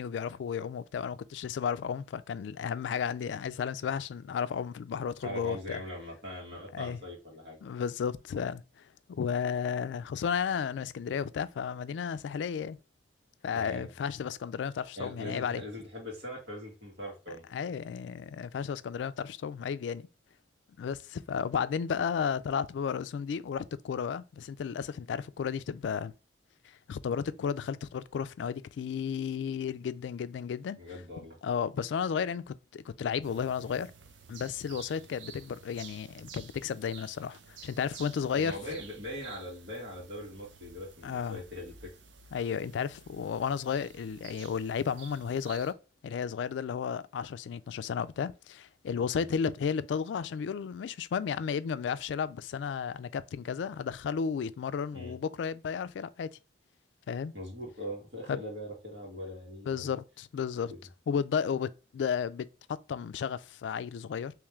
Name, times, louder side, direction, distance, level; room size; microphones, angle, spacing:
voice 1, 0.0-5.8 6.7-7.0 7.6-8.6 9.1-12.8 13.4-15.6 17.5-20.1 20.8-26.1 26.9-30.8 31.4-33.9 34.3-38.5 41.0-41.4 42.3-45.8 46.0-56.3 57.1-57.3 58.3-58.4 59.7-60.7 61.1-64.3, left 7 dB, 80° left, 0.3 m, -33 dB
voice 2, 5.2-7.6 13.5-13.9 15.0-17.4 30.8-31.4 38.3-41.9 49.1-49.3 54.9-55.1 57.3-59.9, equal, 70° right, 1.8 m, -41 dB
sound 1, 33.2-45.7, right 6 dB, 90° right, 0.6 m, -52 dB
3.6 x 3.1 x 3.1 m
head